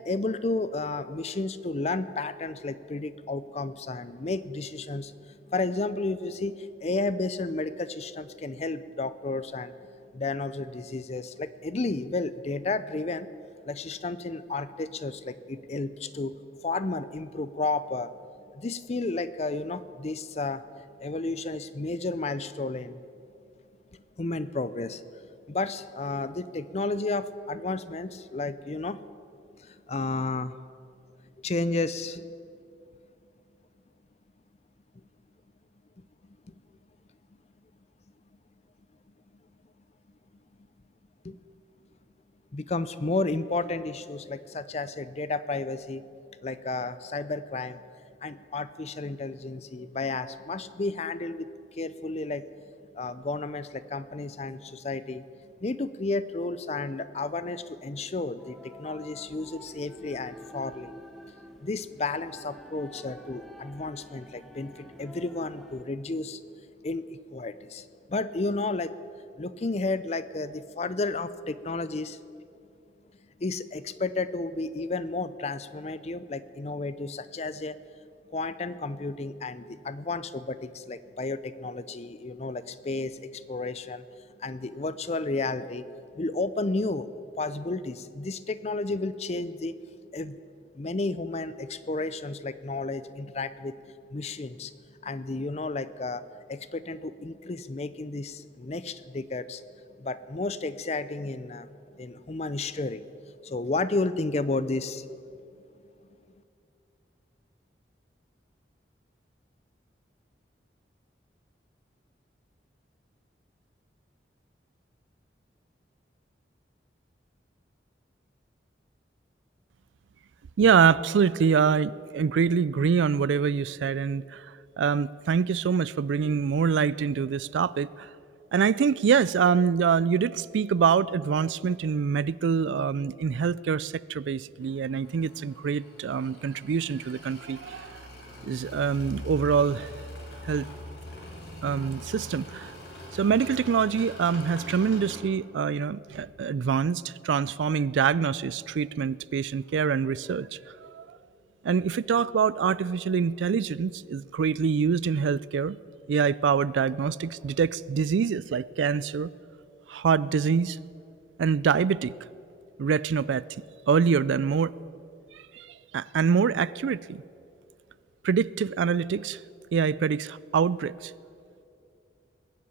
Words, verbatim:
able to uh, machines to learn patterns like predict outcomes and make decisions. For example, if you see, AI based medical systems can help doctors and diagnose diseases like early. Well, data driven like systems in architectures like it helps to farmer improve crop. Uh, this feel like uh, you know this uh, evolution is major milestone in human progress. But uh, the technology of advancements like you know uh, changes becomes more important issues like such as uh, data privacy, like uh, cybercrime and artificial intelligence bias must be handled with carefully. Like uh, governments like companies and society need to create rules and awareness to ensure the technology is used safely and fairly. This balanced approach uh, to advancement like benefit everyone to reduce inequalities. But you know, like looking ahead, like uh, the further of technologies is expected to be even more transformative, like innovative, such as a quantum computing and the advanced robotics, like biotechnology, you know, like space exploration and the virtual reality will open new possibilities. This technology will change the ev- many human explorations, like knowledge interact with machines, and the you know like uh, expected to increase making this next decades, but most exciting in uh, in human history. So what you will think about this? Yeah, absolutely. I greatly agree on whatever you said, and um, thank you so much for bringing more light into this topic. And I think yes, um, uh, you did speak about advancement in medical, um, in healthcare sector basically, and I think it's a great um, contribution to the country's um, overall health um, system. So medical technology um, has tremendously, uh, you know, a- advanced, transforming diagnosis, treatment, patient care, and research. And if we talk about artificial intelligence is greatly used in healthcare, A I-powered diagnostics detects diseases like cancer, heart disease, and diabetic retinopathy earlier than more and more accurately. Predictive analytics, A I predicts outbreaks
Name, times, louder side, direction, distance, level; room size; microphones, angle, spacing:
voice 1, 0.0-9.7 10.1-13.3 13.6-16.3 16.6-18.1 18.5-20.6 21.0-23.0 24.2-25.0 25.5-29.0 29.6-30.6 31.4-32.3 36.2-36.4 41.2-41.4 42.5-46.1 46.4-47.8 48.2-51.5 51.7-52.4 52.9-60.9 61.6-66.4 66.8-69.0 69.4-72.2 73.4-77.8 78.3-84.0 84.4-85.9 86.1-87.1 87.4-89.8 90.1-90.4 90.8-93.7 94.1-99.6 100.0-101.7 102.0-103.1 103.4-105.2, left 3 dB, 35° left, 0.5 m, -32 dB
sound 1, 58.4-65.8, equal, ahead, 0.9 m, -48 dB
voice 2, 120.6-124.5 124.8-128.1 128.5-138.0 138.4-139.9 140.4-140.7 141.6-142.7 143.1-150.5 150.8-151.2 151.6-155.8 156.1-159.3 159.9-160.8 161.4-162.1 162.8-163.4 163.9-164.7 165.5-165.7 165.9-167.2 168.2-169.4 169.7-171.1, right 6 dB, 90° right, 0.3 m, -25 dB
sound 2, 134.6-145.2, left 1 dB, 65° left, 3.1 m, -43 dB
20.0 x 7.7 x 8.4 m
head